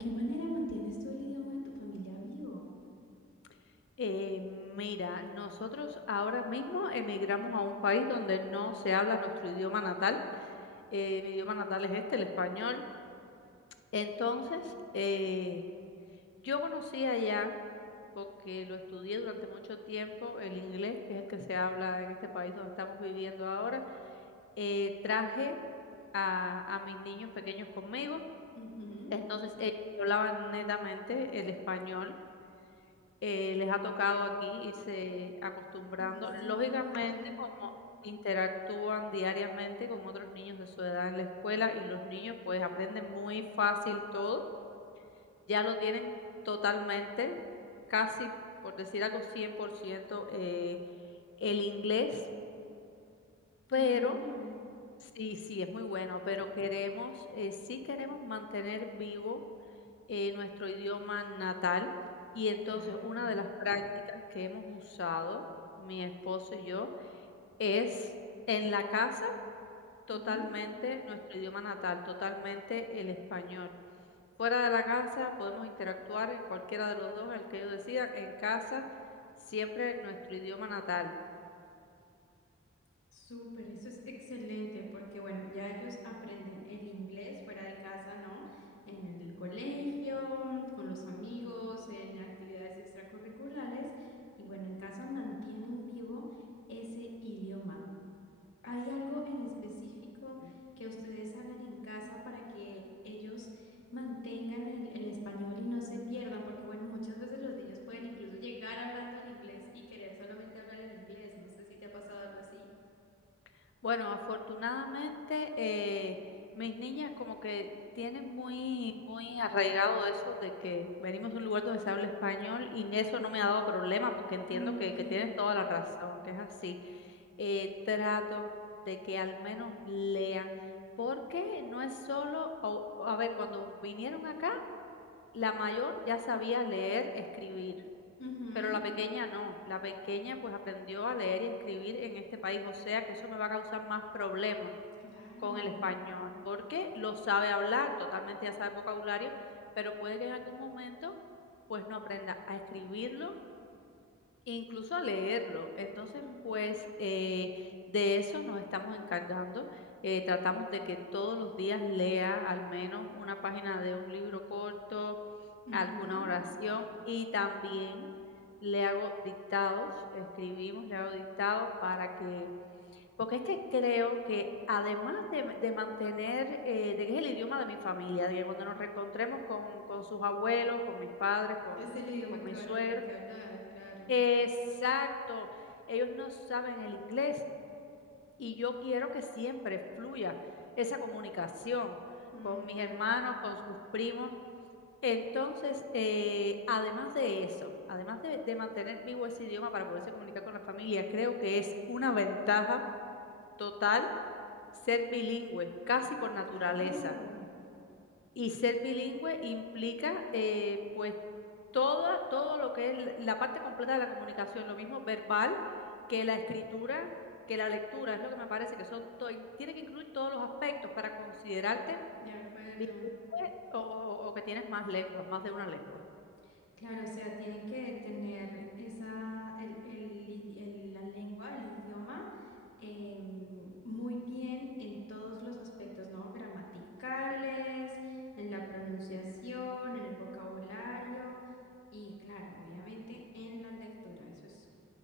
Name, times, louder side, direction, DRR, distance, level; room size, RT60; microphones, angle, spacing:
voice 1, 0.0-2.6 28.6-29.1 36.0-36.1 36.4-37.4 53.7-54.5 62.7-63.3 70.1-70.5 83.1-94.1 94.4-96.2 96.7-97.8 98.6-99.9 100.2-112.7 124.5-125.3 138.2-138.8 145.0-145.9 156.2-156.4 165.6-166.2 181.8-184.1 192.3-193.0 206.5-207.5 222.2-223.1 226.4-241.4 241.9-244.7, left 1 dB, 70° left, -2 dB, 0.8 m, -42 dB
voice 2, 4.0-10.5 10.9-12.8 13.9-15.6 16.4-17.6 18.2-19.6 19.9-23.8 24.6-25.6 26.1-28.2 29.1-32.1 33.2-37.7 38.0-44.4 45.5-46.1 46.4-47.4 47.9-48.3 48.6-50.8 51.4-52.2 53.7-54.2 55.2-59.4 60.1-61.9 62.3-65.4 65.8-66.9 67.6-68.1 68.5-69.4 70.1-73.7 74.4-78.8 79.5-81.1 100.4-100.5 113.8-116.2 116.5-117.7 118.0-126.8 127.4-128.5 128.9-130.5 131.0-134.6 135.3-137.7 138.6-144.7 145.4-149.3 149.8-151.1 151.7-153.3 154.5-159.6 160.0-165.1 165.7-168.1 168.6-172.5 173.2-181.8 182.4-182.9 184.1-185.5 185.9-187.4 188.4-190.3 190.8-192.0 192.4-194.3 195.0-202.8 203.6-204.1 204.9-207.1 208.4-211.1 211.7-215.6 216.1-217.1 217.5-222.0 222.8-226.0, left 4 dB, 55° left, 8 dB, 0.4 m, -34 dB
9.4 x 3.8 x 5.3 m, 2.6 s
head